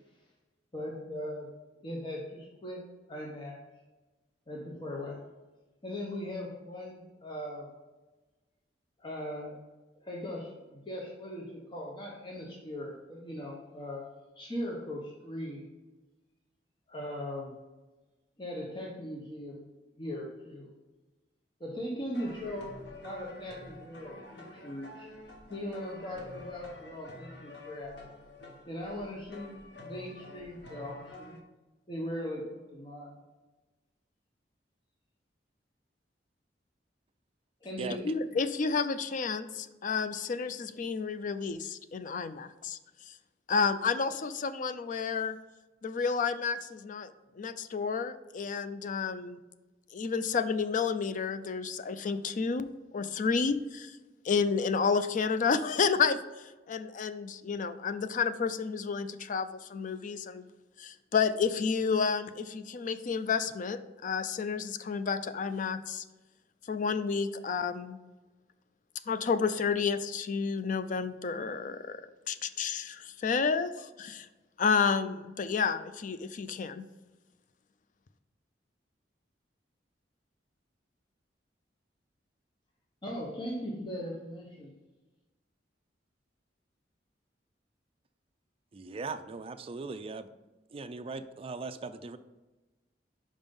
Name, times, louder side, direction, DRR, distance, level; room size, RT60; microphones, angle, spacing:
voice 1, 0.7-1.5 1.8-2.8 3.1-3.6 4.5-5.2 5.8-7.7 9.0-9.5 10.0-14.0 14.4-15.7 16.9-17.5 18.4-19.6 20.0-20.7 21.6-22.8 23.0-25.1 25.5-27.9 28.7-31.4 31.9-33.2 37.6-38.3 83.0-84.7, left 1 dB, 25° left, -3 dB, 1.0 m, -39 dB
sound 1, 22.1-31.4, left 2 dB, 70° left, 1.3 m, -49 dB
voice 2, 38.0-42.8 43.1-43.2 43.5-45.4 45.8-49.4 49.9-52.7 52.9-53.9 54.2-56.2 56.7-60.5 60.8-66.0 66.7-68.0 69.1-72.0 72.3-74.3 74.6-76.8, left 5 dB, 45° left, 12 dB, 0.4 m, -30 dB
voice 3, 88.7-90.3 90.7-92.2, right 3 dB, 30° right, 10 dB, 0.4 m, -39 dB
5.3 x 5.2 x 5.3 m, 1.2 s
head